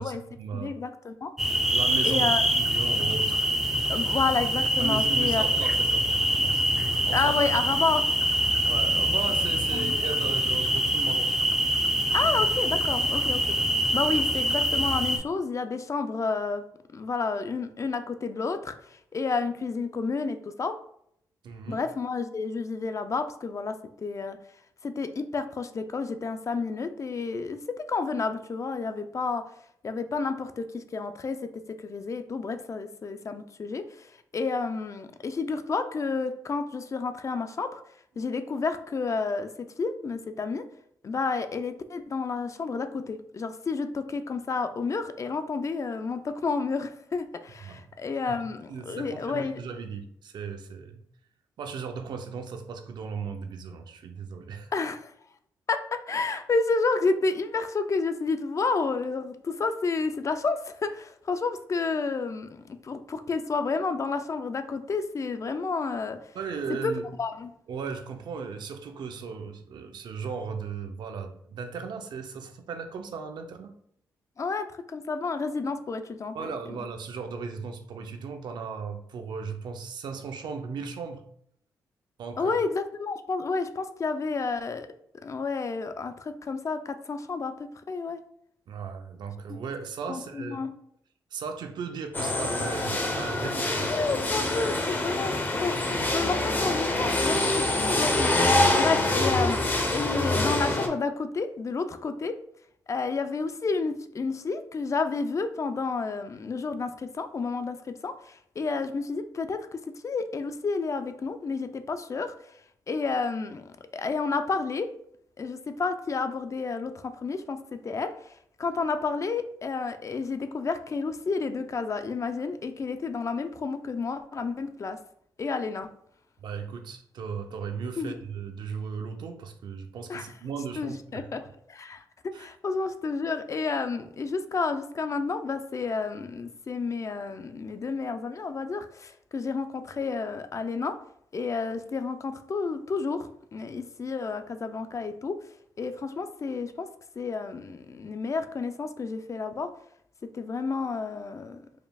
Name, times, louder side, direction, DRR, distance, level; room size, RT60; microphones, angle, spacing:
voice 1, 0.0-0.7 1.7-3.5 4.8-6.6 7.1-7.3 8.6-11.4 21.4-21.8 47.7-47.8 48.3-48.4 48.7-50.9 51.6-54.7 66.3-67.0 67.7-73.7 76.3-81.2 82.2-82.6 88.7-90.6 91.3-94.0 126.4-131.3 132.3-132.4, right 5 dB, 70° right, 6 dB, 0.6 m, -36 dB
voice 2, 0.5-1.3 2.0-2.4 3.9-5.4 7.1-8.1 9.7-10.0 12.1-13.6 13.9-16.6 16.9-20.8 21.6-24.4 24.8-29.4 29.8-37.8 38.2-40.6 41.0-49.6 54.7-55.1 55.7-66.2 66.8-67.5 74.4-76.8 82.4-84.9 85.2-88.2 90.1-90.7 93.9-97.5 97.9-102.4 102.9-112.3 112.9-114.9 115.4-118.3 118.6-125.0 125.4-125.9 128.0-128.2 130.1-130.3 130.8-141.0 141.3-145.4 145.8-146.9 147.2-149.7 150.3-151.6, left 4 dB, 40° left, 9 dB, 0.5 m, -30 dB
sound 1, 1.4-15.2, right 1 dB, 5° right, 0.7 m, -25 dB
sound 2, 92.1-100.9, left 2 dB, 25° left, 0.8 m, -25 dB
4.9 x 3.2 x 2.3 m, 0.70 s
cardioid pair, 60°, 8 cm